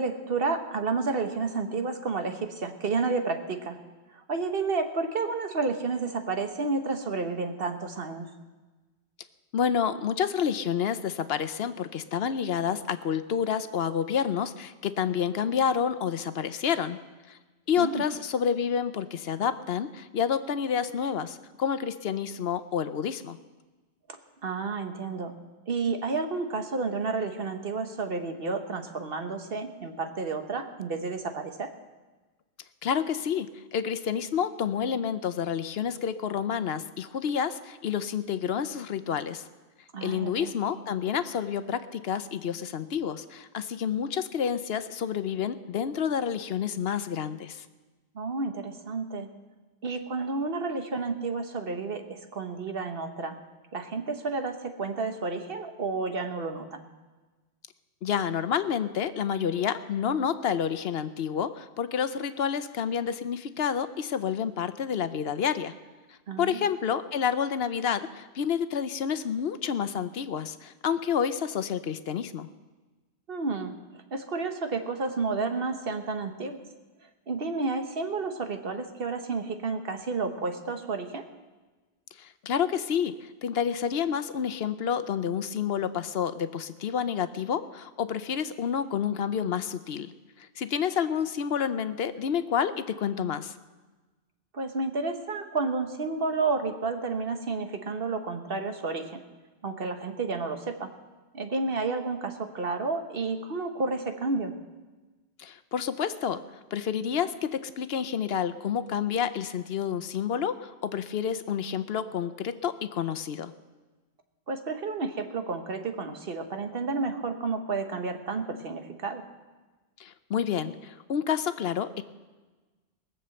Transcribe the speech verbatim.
Lectura hablamos de religiones antiguas como la egipcia, que ya nadie practica. Oye, dime, ¿por qué algunas religiones desaparecen y otras sobreviven tantos años? Bueno, muchas religiones desaparecen porque estaban ligadas a culturas o a gobiernos que también cambiaron o desaparecieron. Y otras Mm, sobreviven porque se adaptan y adoptan ideas nuevas, como el cristianismo o el budismo. Ah, entiendo. ¿Y hay algún caso donde una religión antigua sobrevivió transformándose en parte de otra en vez de desaparecer? Claro que sí, el cristianismo tomó elementos de religiones grecorromanas y judías y los integró en sus rituales. El Ah, ya veo. hinduismo también absorbió prácticas y dioses antiguos, así que muchas creencias sobreviven dentro de religiones más grandes. Oh, interesante. ¿Y cuando una religión antigua sobrevive escondida en otra, la gente suele darse cuenta de su origen o ya no lo notan? Ya, normalmente la mayoría no nota el origen antiguo porque los rituales cambian de significado y se vuelven parte de la vida diaria. Por Ah. ejemplo, el árbol de Navidad viene de tradiciones mucho más antiguas, aunque hoy se asocia al cristianismo. Hmm, es curioso que cosas modernas sean tan antiguas. Dime, ¿hay símbolos o rituales que ahora significan casi lo opuesto a su origen? Claro que sí. ¿Te interesaría más un ejemplo donde un símbolo pasó de positivo a negativo o prefieres uno con un cambio más sutil? Si tienes algún símbolo en mente, dime cuál y te cuento más. Pues me interesa cuando un símbolo o ritual termina significando lo contrario a su origen, aunque la gente ya no lo sepa. Eh, dime, ¿hay algún caso claro y cómo ocurre ese cambio? Por supuesto, ¿preferirías que te explique en general cómo cambia el sentido de un símbolo o prefieres un ejemplo concreto y conocido? Pues prefiero un ejemplo concreto y conocido para entender mejor cómo puede cambiar tanto el significado. Muy bien, un caso claro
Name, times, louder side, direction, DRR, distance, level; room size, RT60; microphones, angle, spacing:
voice 1, 0.0-3.8 4.1-8.3 17.8-18.0 24.1-25.3 25.7-31.7 39.9-40.5 48.1-49.3 49.8-53.4 53.7-56.9 66.3-66.7 73.3-76.6 77.3-81.2 94.5-99.2 99.6-100.9 101.3-104.5 114.5-119.2, right 4 dB, 60° right, 7 dB, 1.3 m, -31 dB
voice 2, 9.5-17.0 17.3-17.4 17.7-23.4 32.8-39.4 40.0-47.7 58.0-65.7 66.4-72.5 82.2-90.1 90.4-93.5 105.4-106.4 106.7-113.5 120.0-122.0, left 8 dB, 70° left, 12 dB, 0.9 m, -29 dB
20.0 x 6.9 x 7.7 m, 1.2 s
omnidirectional pair, 1.1 m